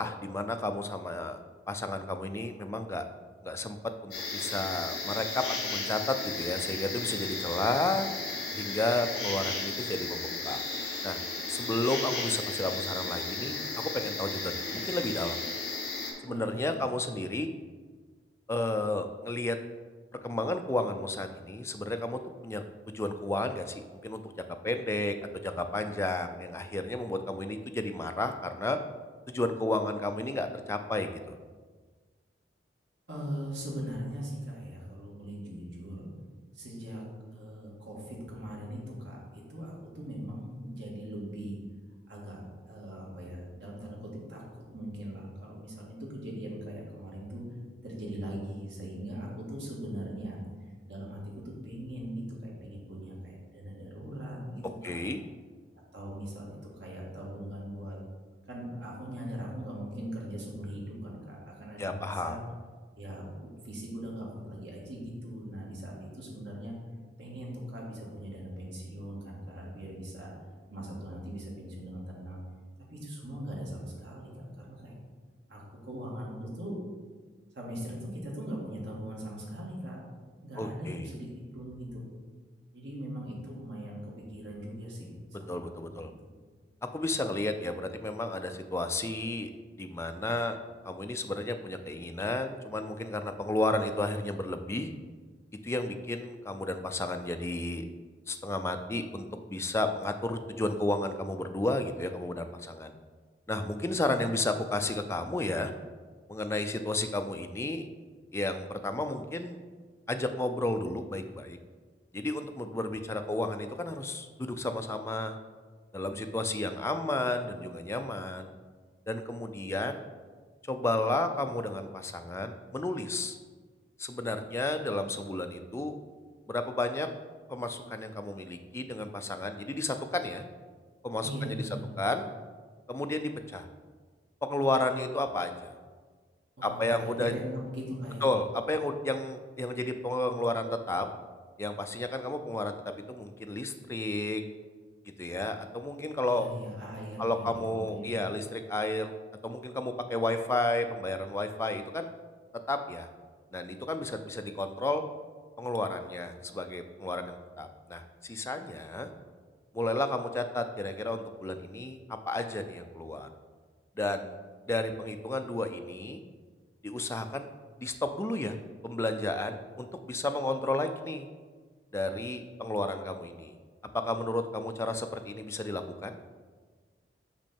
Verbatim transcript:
ah dimana kamu sama pasangan kamu ini memang nggak nggak sempat untuk bisa merekap atau mencatat gitu ya, sehingga itu bisa jadi celah hingga pengeluaran ini tuh jadi membengkak. Nah, sebelum aku bisa kasih kamu saran lagi nih, aku pengen tahu juga nih, mungkin lebih dalam. Sebenarnya kamu sendiri eh ngelihat perkembangan keuanganmu saat ini, sebenarnya kamu tuh punya tujuan keuangan gak sih? Mungkin untuk jangka pendek atau jangka panjang yang akhirnya membuat kamu ini tuh jadi marah karena tujuan keuangan kamu ini nggak tercapai gitu. Eee, sebenarnya sih, Kak, ya, kalau boleh jujur, sejak, eee, Covid kemarin itu, Kak, itu aku tuh memang jadi lebih agak, eee, apa ya, dalam tanda kutip "takut" mungkin lah kalau misalnya itu kejadian kayak kemarin tuh terjadi lagi. Sehingga aku tuh sebenarnya dalam hatiku tuh pengen gitu, kayak pengen punya kayak dana darurat gitu, Oke, Kak. Atau misal itu kayak tabungan buat, kan aku nyadar aku nggak mungkin kerja seumur hidup kan, Kak, akan ada ya masa paham. ya fisik udah nggak kuat lagi aja gitu. Nah, di saat itu sebenarnya pengen tuh, Kak, bisa punya dana pensiun kan, Kak, biar bisa masa tua nanti bisa pensiun dengan tenang. Tapi itu semua nggak ada sama sekali, Kak, karena kayak aku keuanganku tuh sama istri tuh kita tuh nggak punya tabungan sama sekali, Kak, nggak ada Oke, tuh sedikit pun gitu. Jadi memang itu lumayan kepikiran juga sih betul soal betul betul. itu. Aku bisa ngelihat ya, berarti memang ada situasi di mana kamu ini sebenarnya punya keinginan, cuman mungkin karena pengeluaran itu akhirnya berlebih, itu yang bikin kamu dan pasangan jadi setengah mati untuk bisa mengatur tujuan keuangan kamu berdua gitu ya, kamu dan pasangan. Nah, mungkin saran yang bisa aku kasih ke kamu ya, mengenai situasi kamu ini, yang pertama mungkin ajak ngobrol dulu baik-baik. Jadi untuk berbicara keuangan itu kan harus duduk sama-sama dalam situasi yang aman dan juga nyaman. Dan kemudian cobalah kamu dengan pasangan menulis. Sebenarnya dalam sebulan itu berapa banyak pemasukan yang kamu miliki dengan pasangan. Jadi disatukan ya. Pemasukannya Iya, disatukan, kemudian dipecah. Pengeluarannya itu apa aja? oh Apa yang kayak udah direndam gitu, Kak, ya? betul, apa yang ud yang yang jadi pengeluaran tetap, yang pastinya kan kamu pengeluaran tetap itu mungkin listrik, gitu ya, atau mungkin kalau Iya, air kalau kayak kamu gitu-gitu ya? iya listrik, air, atau mungkin kamu pakai WiFi, pembayaran WiFi itu kan tetap ya, dan itu kan bisa bisa dikontrol pengeluarannya sebagai pengeluaran yang tetap. Nah, sisanya mulailah kamu catat kira-kira untuk bulan ini apa aja nih yang keluar. Dan dari penghitungan dua ini diusahakan di-stop dulu ya pembelanjaan untuk bisa mengontrol lagi nih dari pengeluaran kamu ini. Apakah menurut kamu cara seperti ini bisa dilakukan?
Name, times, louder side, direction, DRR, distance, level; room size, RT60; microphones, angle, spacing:
voice 1, 0.0-1.4 1.7-3.0 3.4-8.1 8.5-10.6 11.0-11.2 11.5-15.4 16.2-17.5 18.5-19.6 20.2-28.8 29.3-31.3 54.8-55.2 61.8-62.4 80.6-81.1 85.5-86.1 86.9-89.5 89.8-90.6 90.8-94.9 95.6-97.9 98.3-102.9 103.5-105.7 106.3-107.9 108.3-109.6 110.1-111.6 112.1-115.4 115.9-118.5 119.1-120.0 120.7-123.4 124.0-126.0 126.5-127.1 127.5-130.4 131.0-131.7 132.0-132.3 132.9-133.7 134.4-135.7 136.6-137.3 138.2-141.1 141.6-144.4 145.2-146.5 147.2-149.1 149.4-152.1 152.7-153.1 153.5-155.0 155.6-159.1 159.7-162.0 162.3-163.3 164.0-164.4 164.7-166.2 166.8-167.5 167.8-168.6 168.8-171.3 171.9-173.5 173.9-176.2, left 2 dB, 15° left, 7 dB, 0.4 m, -32 dB
sound 1, 4.1-16.1, left 3 dB, 60° left, 1.5 m, -35 dB
voice 2, 16.3-17.0 33.1-36.1 36.5-37.0 37.3-41.6 42.1-47.4 47.8-50.4 50.9-55.0 55.9-58.0 58.5-62.4 63.0-66.7 67.2-70.3 70.7-72.4 72.9-75.0 75.5-76.8 77.5-80.0 80.4-81.3 81.5-82.1 82.7-84.0 84.3-86.3 103.9-104.0 131.2-131.8 136.6-138.3 146.3-148.1, equal, 80° right, -3 dB, 1.9 m, -40 dB
5.9 x 5.5 x 4.3 m, 1.4 s
head